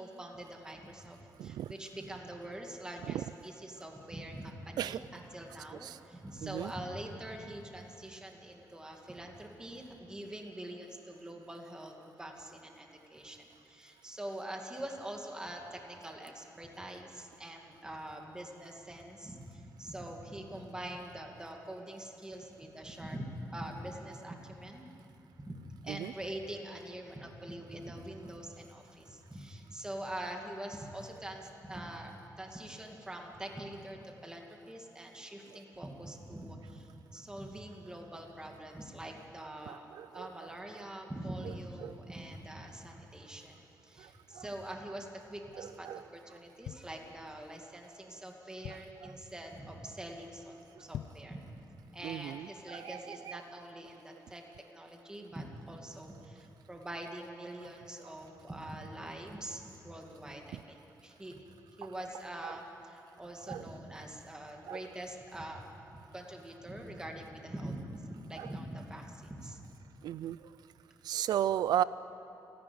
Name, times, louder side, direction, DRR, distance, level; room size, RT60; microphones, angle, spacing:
voice 1, 0.0-24.9 25.4-32.1 32.4-39.9 40.1-43.5 43.8-51.6 51.9-54.4 54.7-61.4 61.8-65.7 65.9-69.6, right 1 dB, 10° right, 2 dB, 2.2 m, -44 dB
voice 2, 1.4-1.7 4.8-5.0 5.8-6.0 6.4-6.7 25.9-26.1 39.7-40.3 41.8-41.9 44.0-44.1 44.3-44.4 45.6-46.0 52.0-53.4 62.4-62.5 63.5-63.6 64.7-64.8 68.4-68.5 70.0-70.4 71.0-71.8, right 11 dB, 90° right, 16 dB, 0.4 m, -35 dB
heel down on floor hit thud, 46.6-47.6 48.1-48.2 48.4-49.1 49.6-49.8 50.1-50.2 50.8-51.4 51.8-51.9, left 10 dB, 90° left, 0.6 m, -45 dB
29.5 x 11.5 x 9.6 m, 3.0 s
wide cardioid pair, 155°, 7 cm